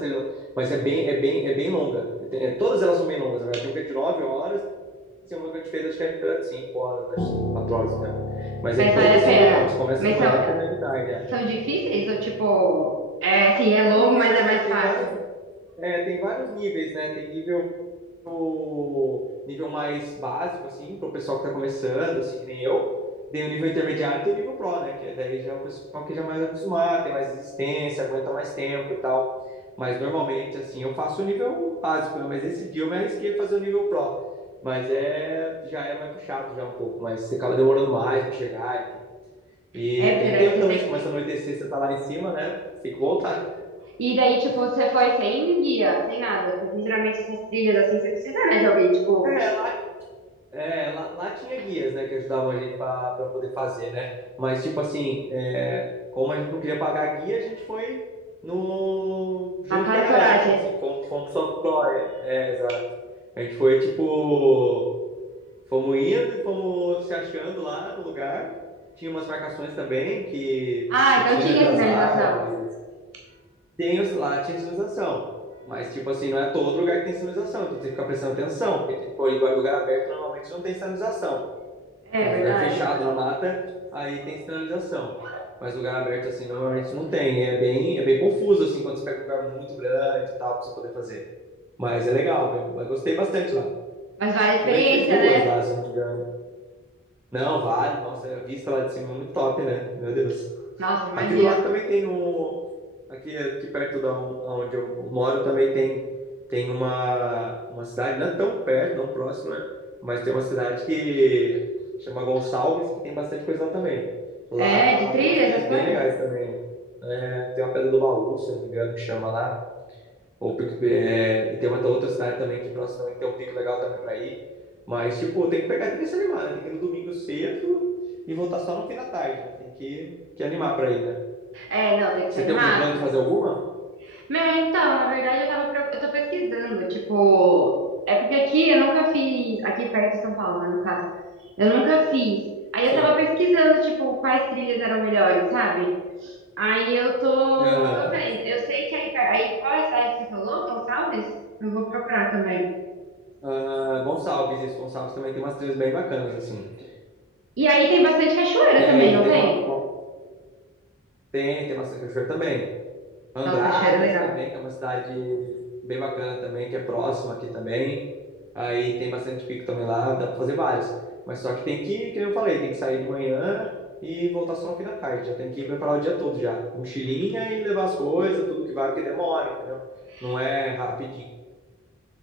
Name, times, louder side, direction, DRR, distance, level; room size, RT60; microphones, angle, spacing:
voice 1, 0.0-4.6 5.3-11.2 13.8-15.1 15.8-17.6 18.3-19.2 19.5-22.8 23.3-34.1 34.6-38.8 39.7-42.6 42.8-43.4 49.2-49.7 50.5-54.1 54.4-55.8 56.1-58.0 58.4-60.3 60.8-62.8 63.4-64.9 65.7-68.5 69.0-70.8 71.3-72.6 73.8-75.2 75.7-81.4 82.2-83.6 83.9-85.1 85.6-91.2 91.8-93.7 94.6-96.3 97.3-100.4 100.8-100.9 101.2-102.6 103.1-106.0 106.5-109.6 110.0-111.6 112.0-114.0 114.5-116.5 117.0-119.5 120.4-124.3 124.9-127.8 128.3-131.1 132.3-133.6 142.9-143.1 147.6-148.1 153.4-156.9 158.8-159.8 161.3-162.6 163.3-168.0 168.5-170.9 171.3-173.7 174.0-179.8 180.2-181.2, right 1 dB, 10° right, -2 dB, 0.6 m, -26 dB
Piano, 7.2-12.4, left 1 dB, 35° left, 1.2 m, -33 dB
voice 2, 8.8-9.6 10.0-10.5 11.3-12.9 13.2-15.1 40.0-40.8 44.0-49.3 59.7-60.6 70.9-72.4 82.1-83.0 85.2-85.3 86.6-86.8 94.2-95.4 100.8-101.5 114.6-116.0 131.5-133.0 134.0-137.7 138.1-141.0 141.6-142.4 142.7-145.9 146.2-151.3 151.6-152.7 157.6-159.6 163.4-164.3 180.1-180.3, right 2 dB, 75° right, 0 dB, 0.7 m, -21 dB
6.3 x 4.9 x 3.6 m, 1.4 s
head